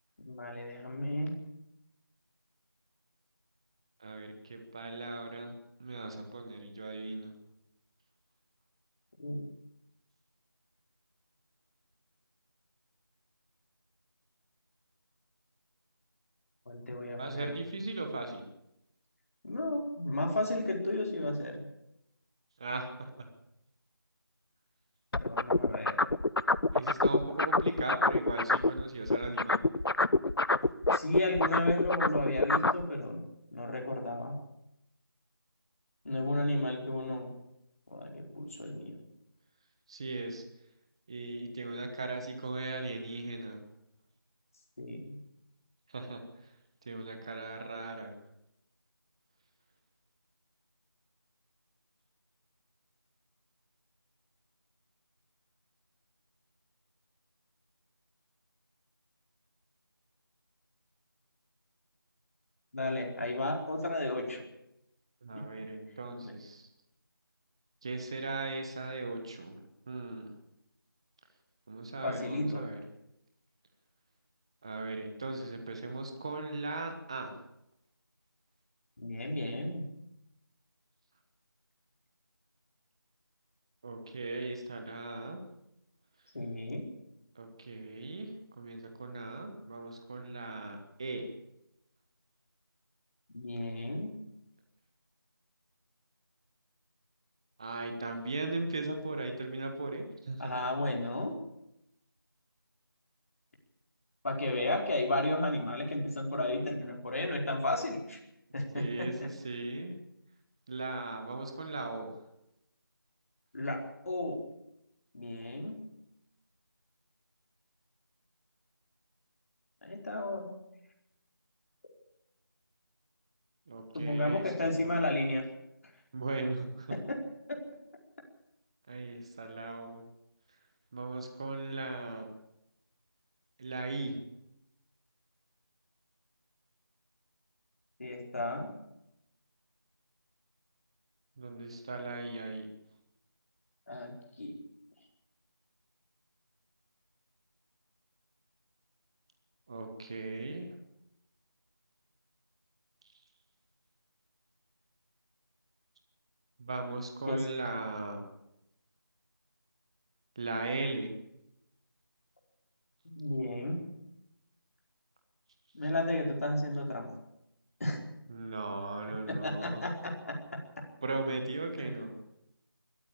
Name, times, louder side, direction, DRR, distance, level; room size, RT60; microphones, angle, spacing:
voice 1, 0.2-1.4 9.2-9.4 16.6-17.6 19.4-21.7 25.1-26.0 30.9-33.2 33.5-34.4 36.0-37.3 37.9-39.0 44.8-45.2 62.7-64.4 65.3-65.5 66.2-66.3 72.0-72.6 79.0-79.8 86.3-86.9 93.3-94.1 100.4-101.4 104.2-108.2 108.5-109.1 113.5-114.4 115.1-115.8 119.8-120.5 123.9-125.5 126.9-127.2 127.5-127.6 138.0-138.7 143.9-144.6 157.3-157.4 163.0-163.9 165.7-167.1 167.8-168.0 169.3-170.9 171.8-171.9, left 1 dB, 40° left, 1 dB, 4.9 m, -33 dB
voice 2, 4.0-5.5 5.8-7.3 17.2-18.4 22.6-23.3 26.7-29.7 39.9-40.4 41.1-43.6 45.9-46.5 46.8-48.2 65.2-66.7 67.8-70.3 71.7-72.8 74.6-77.3 83.8-85.4 87.3-91.3 97.6-100.7 108.7-110.0 110.7-112.2 123.7-125.0 126.1-126.9 128.9-130.0 130.9-132.3 133.6-134.2 141.4-142.7 149.7-150.8 156.6-158.2 160.3-161.1 168.3-169.8 171.0-172.2, right 2 dB, 15° right, 5 dB, 1.2 m, -38 dB
sound 1, 25.1-28.8 29.1-32.8, left 2 dB, 75° left, 0.9 m, -27 dB
21.0 x 14.0 x 8.8 m, 0.81 s
figure-of-eight pair, 175°, 12 cm